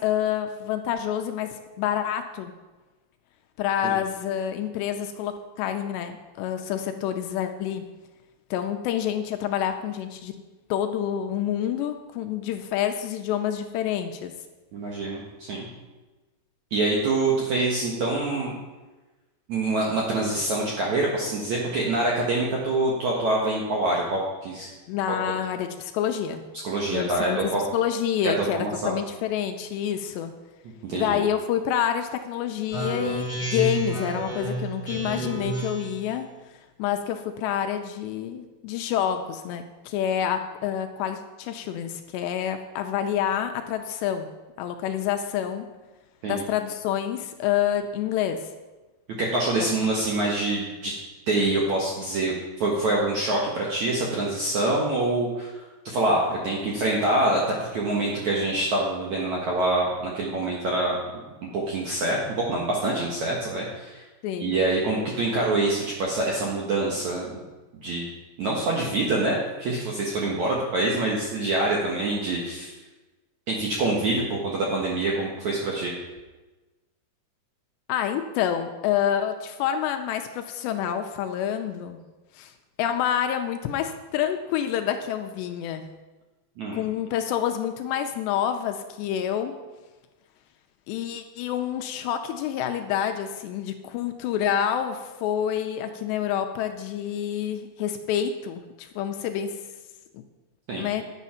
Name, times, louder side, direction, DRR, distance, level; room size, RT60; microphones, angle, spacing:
voice 1, 0.0-2.5 3.6-7.8 8.5-10.3 10.7-14.3 24.9-26.4 26.9-30.3 30.9-36.3 36.8-44.3 44.6-45.7 46.3-48.5 49.6-49.7 64.2-64.5 77.9-82.0 82.3-82.5 82.8-85.8 86.7-89.5 90.9-99.6 100.1-100.2 100.8-101.0, left 9 dB, 80° left, 6 dB, 2.7 m, -28 dB
voice 2, 14.7-15.2 15.5-15.7 16.7-18.5 19.5-24.7 25.1-25.2 26.5-27.6 28.2-29.0 30.8-31.2 46.2-46.4 49.2-51.0 51.3-61.0 61.4-64.0 64.4-67.3 67.8-68.1 68.4-72.7 73.5-75.9 86.6-86.8 100.7-100.9, right 2 dB, 65° right, -3 dB, 1.8 m, -25 dB
Speech synthesizer, 32.7-36.0, right 1 dB, 5° left, 2.5 m, -30 dB
10.5 x 8.2 x 5.7 m, 1.2 s
omnidirectional pair, 5.3 m